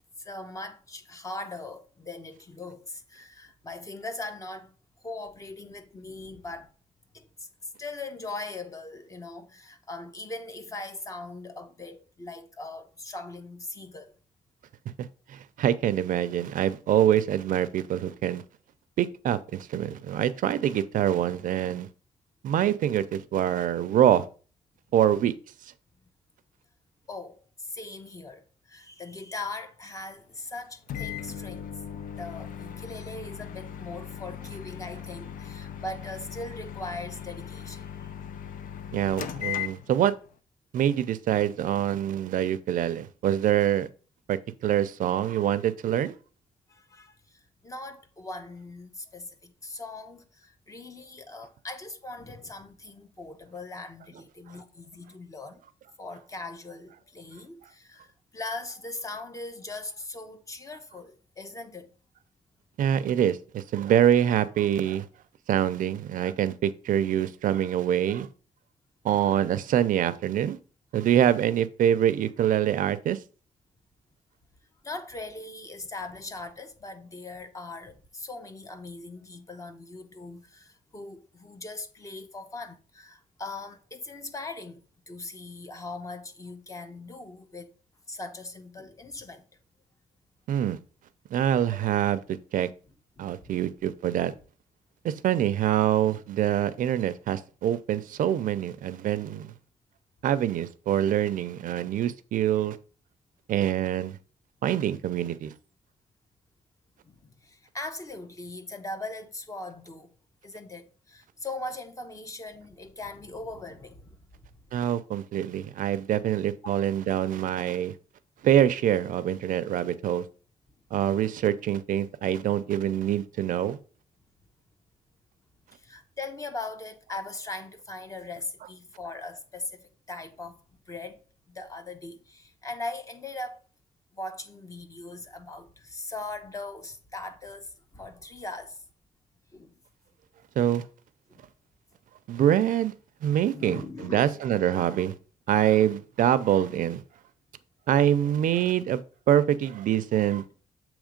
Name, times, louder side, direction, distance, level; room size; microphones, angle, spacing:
voice 1, 0.2-4.7 5.0-6.7 7.1-14.1 27.1-31.8 32.1-38.1 46.7-55.6 56.0-58.1 58.3-61.9 74.8-87.7 88.1-89.5 91.7-91.9 93.2-93.6 107.0-110.1 110.4-114.5 125.7-130.6 130.9-133.6 134.1-138.8 139.5-139.8 141.3-141.5 143.4-144.4, left 2 dB, 25° left, 0.8 m, -40 dB
voice 2, 15.0-18.4 19.0-21.9 22.4-24.3 24.9-25.3 38.9-40.1 40.7-43.9 44.3-46.1 62.8-65.1 65.5-68.3 69.0-70.6 70.9-73.2 90.5-90.8 91.3-92.7 93.2-94.3 95.0-99.5 100.2-102.8 103.5-104.2 104.6-105.5 114.7-117.9 118.4-120.2 120.9-123.8 140.6-140.9 142.3-142.9 143.2-145.1 145.5-147.0 147.9-149.0 149.3-150.4, right 11 dB, 75° right, 0.5 m, -25 dB
Microwave oven, 30.9-40.3, left 10 dB, 85° left, 0.6 m, -38 dB
7.2 x 3.1 x 5.1 m
wide cardioid pair, 145°, 14 cm